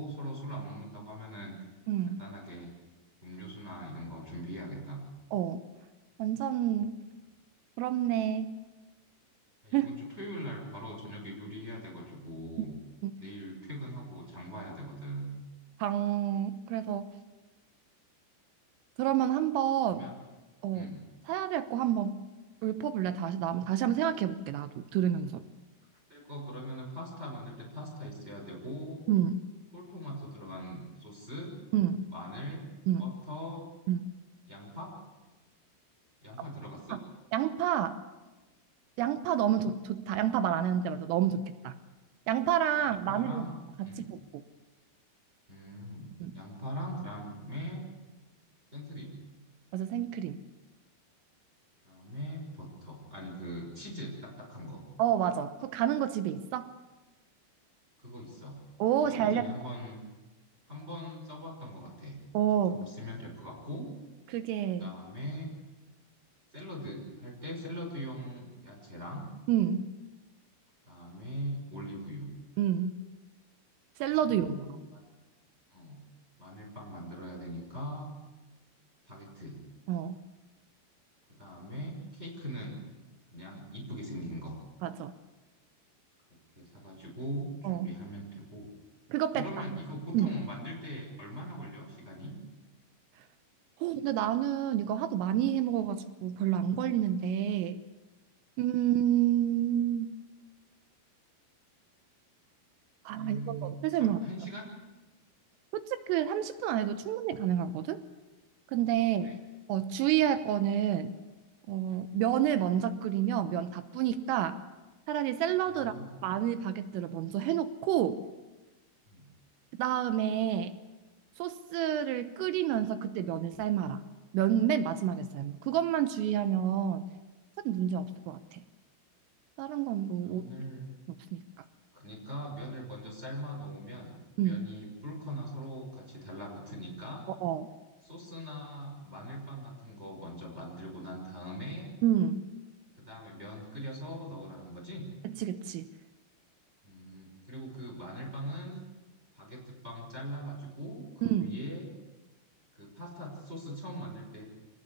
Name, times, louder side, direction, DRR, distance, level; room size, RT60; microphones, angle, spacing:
voice 1, 0.0-1.5 2.0-2.7 3.2-5.0 9.6-12.7 13.2-15.4 19.9-20.1 20.7-21.0 26.1-29.0 29.7-31.5 32.1-32.6 33.0-33.7 34.5-34.9 36.2-37.0 42.8-44.1 45.5-47.8 48.7-49.2 51.8-54.9 58.0-58.6 59.0-60.0 60.7-62.2 62.8-63.9 64.8-65.5 66.5-69.3 70.9-72.3 74.2-75.0 75.7-76.0 76.4-78.1 79.0-79.6 81.4-82.8 83.3-84.6 86.3-88.7 89.3-92.3 103.2-104.7 109.2-109.3 111.9-112.0 115.7-116.1 119.1-119.3 130.2-130.9 131.9-137.2 138.0-141.9 143.0-145.1 146.8-148.8 149.3-151.9 152.8-154.5, equal, 15° right, -2 dB, 5.8 m, -41 dB
voice 2, 1.9-2.2 5.3-5.6 6.2-7.0 7.8-8.6 9.7-9.9 13.0-13.1 15.8-17.1 19.0-20.1 20.6-20.9 21.3-22.2 22.6-25.4 29.1-29.4 31.7-32.1 32.9-33.1 33.9-34.0 36.9-37.0 37.3-38.0 39.0-41.8 42.3-43.5 43.8-44.2 46.2-46.3 49.7-50.4 55.0-56.7 58.8-59.5 62.4-62.8 64.3-64.9 69.5-69.9 72.6-73.0 74.0-74.6 79.9-80.2 84.8-85.1 87.7-87.9 89.1-89.5 90.1-90.3 93.8-97.8 98.6-100.1 103.1-104.2 105.7-108.0 108.7-109.3 109.7-111.1 111.7-114.6 115.1-115.9 116.2-118.2 119.8-120.7 121.4-124.0 124.3-127.0 127.7-128.6 129.6-130.4 131.3-131.4 134.4-134.6 137.4-137.7 142.0-142.5 145.3-145.9 151.2-151.5, right 10 dB, 85° right, 10 dB, 3.6 m, -29 dB
25.5 x 19.0 x 8.4 m, 1.1 s
omnidirectional pair, 5.8 m